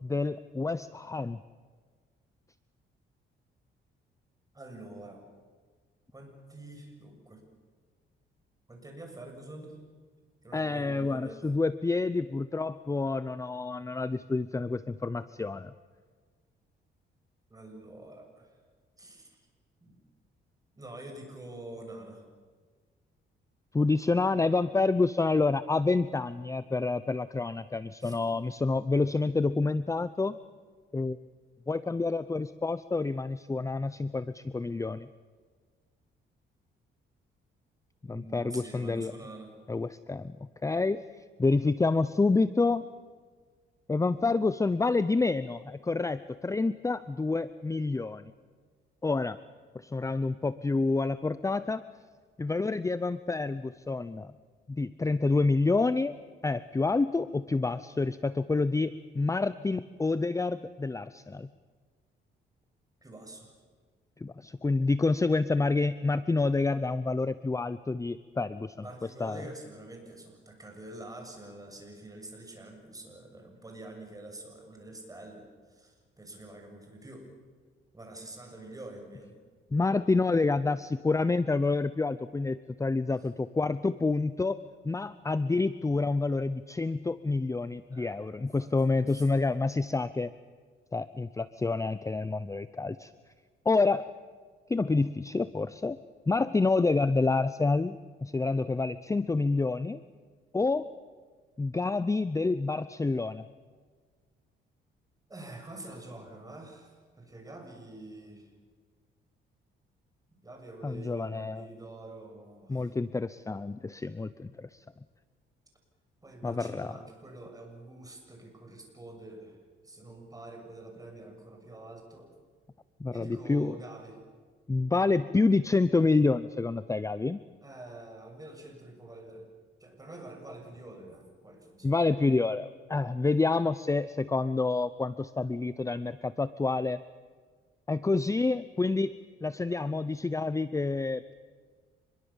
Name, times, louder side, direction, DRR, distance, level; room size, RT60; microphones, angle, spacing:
voice 1, 0.0-1.4 10.5-15.7 23.7-30.4 30.9-31.2 31.7-35.1 38.1-39.1 39.7-40.3 40.6-42.8 43.9-48.2 49.0-49.4 49.7-51.8 52.4-54.3 54.7-56.2 56.4-61.5 64.2-68.7 69.2-69.4 79.7-90.3 90.9-93.1 93.6-94.1 94.7-96.0 96.3-100.0 100.5-100.9 101.6-103.4 110.8-111.7 112.7-114.8 116.4-116.9 123.0-123.8 124.7-127.4 131.8-137.0 137.9-139.2 139.4-141.3, left 3 dB, 15° left, 15 dB, 0.7 m, -28 dB
voice 2, 4.5-5.2 6.1-7.4 8.7-9.8 10.4-11.5 17.5-18.6 19.0-19.4 19.8-20.0 20.8-22.2 28.0-28.4 38.0-39.6 63.0-63.6 68.8-77.3 77.9-79.4 87.9-89.4 105.3-108.5 110.4-112.9 116.2-119.6 119.8-122.3 123.1-124.2 127.6-129.5 129.8-132.0, right 2 dB, 20° right, 3 dB, 7.2 m, -46 dB
27.0 x 22.0 x 7.3 m, 1.5 s
cardioid pair, 90°, 20 cm